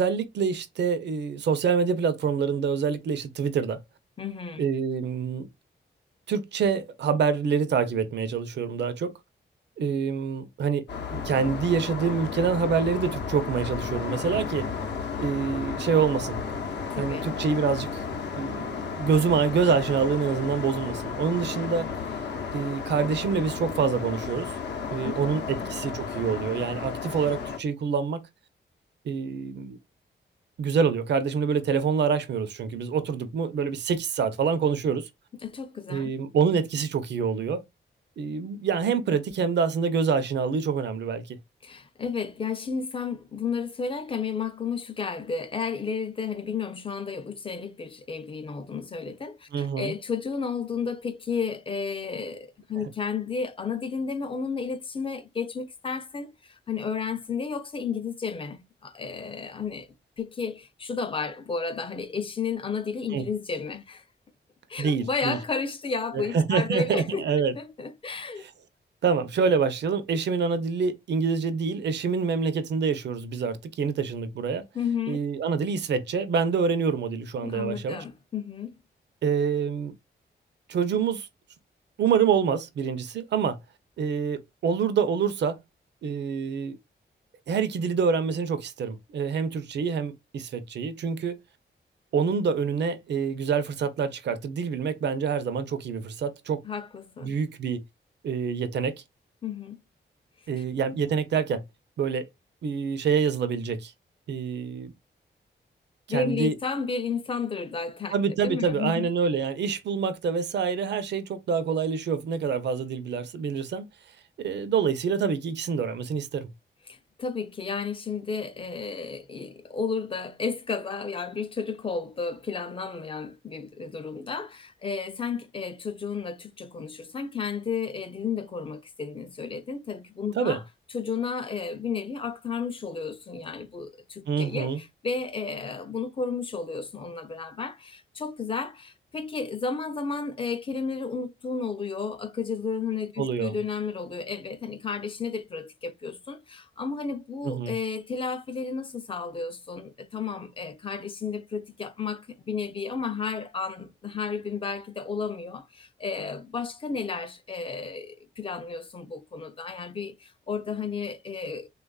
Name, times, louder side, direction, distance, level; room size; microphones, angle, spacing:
voice 1, 0.0-3.8 4.6-5.5 6.3-9.1 9.8-10.9 11.1-14.7 15.2-16.4 17.0-18.0 18.4-21.9 22.5-24.5 24.9-28.3 29.0-29.8 30.6-35.1 35.9-37.6 38.2-41.4 49.5-49.9 63.1-63.2 64.8-65.4 66.1-67.5 68.4-68.5 69.0-74.6 75.1-78.0 79.2-79.9 80.7-81.3 82.0-83.6 84.0-85.6 86.0-86.8 87.5-91.4 92.1-96.6 97.2-97.8 98.2-99.0 100.5-101.6 102.0-102.3 102.6-103.9 104.3-104.9 106.1-106.5 108.1-113.9 114.4-116.5 130.4-130.6 134.3-134.8 143.2-143.6 147.4-147.7, right 6 dB, 65° right, 0.5 m, -26 dB
voice 2, 4.2-4.6 16.9-17.3 25.0-25.1 25.5-25.7 35.4-36.1 41.6-59.9 60.2-64.0 64.7-67.2 67.6-68.4 74.7-75.2 77.4-78.7 96.6-97.3 99.4-99.8 106.1-108.1 108.4-109.1 116.9-130.6 130.9-161.7, left 5 dB, 30° left, 0.4 m, -32 dB
sound 1, 10.9-27.6, left 5 dB, 65° left, 0.6 m, -33 dB
3.3 x 2.3 x 2.2 m
wide cardioid pair, 150°, 19 cm